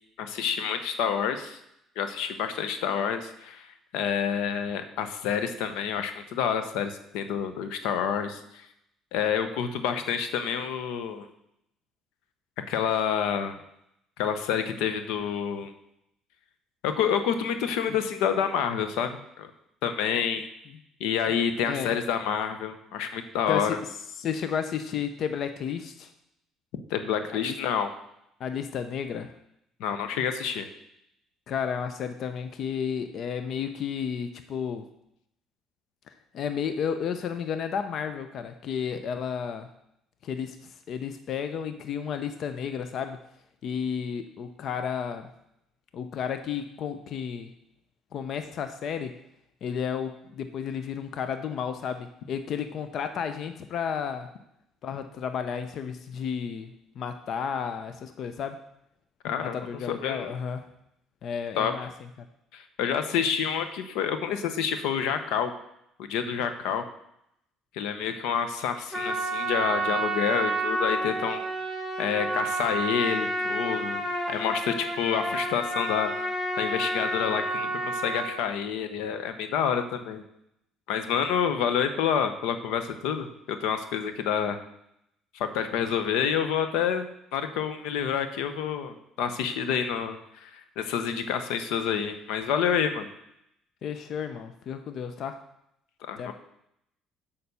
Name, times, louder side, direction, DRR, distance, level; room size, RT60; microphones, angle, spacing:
voice 1, 0.2-1.6 2.0-3.7 3.9-8.6 9.1-11.3 12.7-13.6 14.2-15.7 16.8-19.1 19.4-19.5 19.8-20.5 21.0-23.8 26.9-27.9 29.8-30.7 59.2-59.6 59.9-60.3 61.6-61.7 62.5-65.5 66.0-66.8 67.7-71.4 72.0-74.0 74.3-76.3 76.6-80.2 80.9-84.6 85.3-93.1 96.0-96.3, left 8 dB, 90° left, 9 dB, 0.8 m, -28 dB
voice 2, 21.6-22.0 23.5-23.9 24.2-26.1 27.3-27.5 28.4-29.3 31.5-34.9 36.1-39.7 40.2-43.2 43.6-45.3 45.9-47.5 48.1-49.2 49.6-54.3 54.8-58.6 59.4-60.6 61.2-61.9 93.8-95.4 96.2-96.3, left 7 dB, 55° left, 8 dB, 0.6 m, -32 dB
Trumpet, 68.9-78.4, right 1 dB, 20° left, 2.5 m, -30 dB
6.9 x 5.3 x 6.8 m, 0.78 s
cardioid pair, 120°, 0 cm